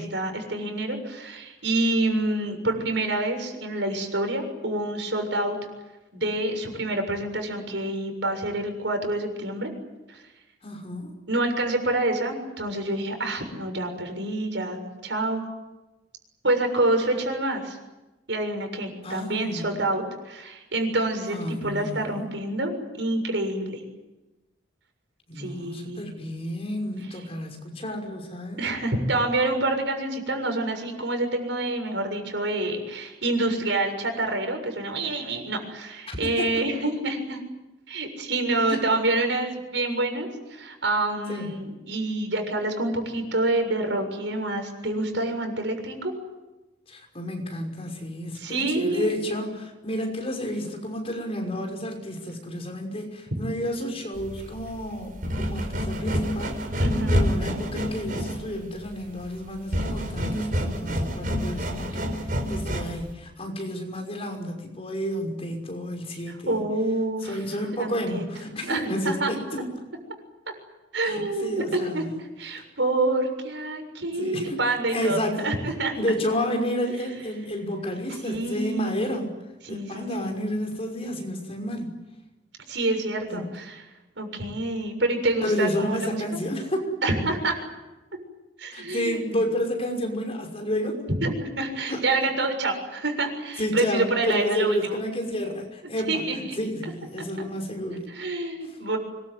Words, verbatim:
esta, este género. Y um, por primera vez en la historia hubo un sold out de su primera presentación, que va a ser el cuatro de septiembre. Uh-huh. No alcancé para esa, entonces yo dije, ah, no, ya perdí, ya, chao. Pues sacó dos fechas más y adivina qué, también sold out. Entonces el tipo la está rompiendo, increíble. Sí. Súper bien, tocará escucharlo, ¿sabes? Te voy a enviar un par de cancioncitas, no son así como ese tecno de, mejor dicho, eh, industrial chatarrero, que suena... No. Eh, sino te voy a enviar unas bien buenas. Um, sí. Y ya que hablas con un poquito de, de rock y demás, ¿te gusta Diamante Eléctrico? Pues me encanta, sí. Es sí. De hecho, mira que los he visto como teloneando a varios artistas. Curiosamente, no he ido a sus shows como, como artista principal, pero en una época en que ellos estuvieron teloneando a varias bandas importantes, aunque yo soy más de la onda tipo de Don Teto, el siete. Oh, soy, soy un poco emo en ese aspecto. Sí, o sea, porque aquí sí, banda y exacto. De hecho va a venir el, el, el vocalista, sí. de Madero, sí, el Panda va a venir en estos días, si no estoy mal. Sí, es cierto. Ok, pero ¿y te gusta esa canción? Sí, voy por esa canción, bueno, hasta luego. Ya hagan todo, chao. Sí, preciso por el aire, lo último. Que cierra. Sí. Sí, eso es lo más seguro. Bueno.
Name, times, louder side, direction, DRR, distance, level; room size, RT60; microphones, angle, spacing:
voice 1, 0.0-5.6 6.1-9.7 10.1-10.2 11.3-15.5 16.4-17.8 18.3-22.7 23.0-23.8 25.4-26.0 28.6-37.4 37.9-46.1 48.3-49.2 56.8-57.2 60.9-61.2 66.3-67.4 67.7-68.2 68.6-69.3 70.9-72.1 72.4-76.2 78.2-79.1 79.6-80.3 82.7-83.9 84.2-86.3 87.0-87.6 88.6-89.2 91.2-95.0 96.1-96.6 98.1-99.0, right 2 dB, 75° right, 5 dB, 6.9 m, -27 dB
voice 2, 10.6-11.1 19.0-19.8 21.3-22.2 25.3-28.6 36.1-36.5 38.7-38.8 41.3-41.5 46.9-56.6 57.1-62.1 62.5-66.6 67.3-69.7 71.0-72.1 74.2-74.6 74.9-75.5 76.0-79.3 79.7-81.9 83.3-83.4 85.4-86.9 88.7-91.1 91.9-92.3 93.6-96.2 96.6-98.0, equal, 35° left, 3 dB, 5.9 m, -30 dB
sound 1, 54.2-63.1, equal, 50° right, 5.1 m, -28 dB
25.5 x 22.5 x 9.8 m, 1.0 s
head